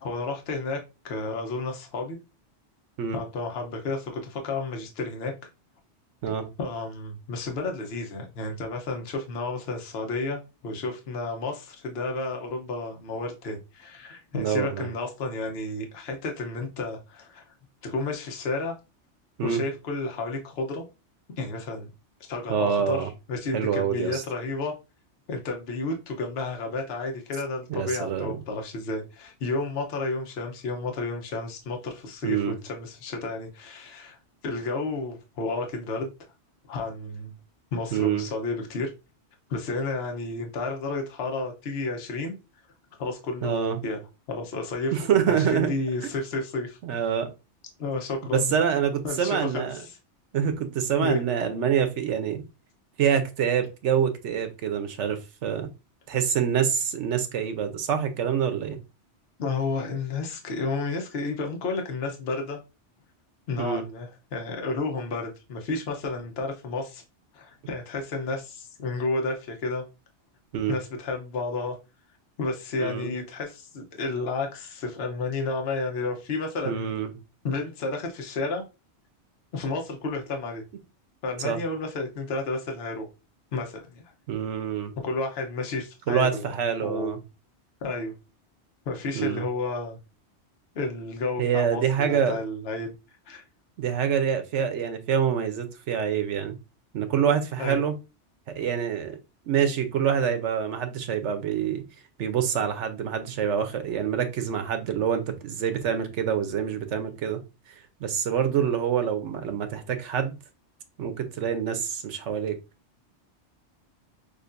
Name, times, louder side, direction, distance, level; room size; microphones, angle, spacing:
voice 1, 0.0-2.2 3.1-5.3 6.6-17.4 17.8-18.8 19.4-20.8 21.4-21.9 22.3-24.7 25.3-34.2 34.4-36.1 36.7-37.3 37.7-38.9 39.5-42.3 43.0-45.0 45.3-46.8 47.8-48.6 49.0-49.8 51.0-51.2 59.4-62.6 63.5-67.0 67.3-69.8 70.7-71.8 72.4-76.9 77.4-78.6 79.5-80.6 81.2-83.1 83.5-84.0 85.0-86.5 86.8-87.2 87.8-88.1 88.9-90.0 90.7-92.9 93.3-93.4 97.6-97.8, left 3 dB, 60° left, 1.1 m, -31 dB
voice 2, 14.3-14.9 19.4-19.6 22.5-23.1 23.5-24.2 27.7-28.3 32.2-32.6 37.9-38.2 43.4-43.8 44.9-45.7 46.8-47.3 48.3-49.8 50.3-52.4 53.0-55.7 56.1-58.8 63.6-63.8 70.5-70.7 72.8-73.1 76.6-77.1 81.4-81.6 84.3-84.9 86.1-87.2 89.1-89.4 91.4-92.4 93.8-96.6 96.9-97.9 98.6-99.2 99.5-101.8 102.2-107.4 108.0-110.3 111.0-112.6, right 8 dB, 85° right, 1.1 m, -26 dB
6.4 x 2.5 x 2.5 m
omnidirectional pair, 1.2 m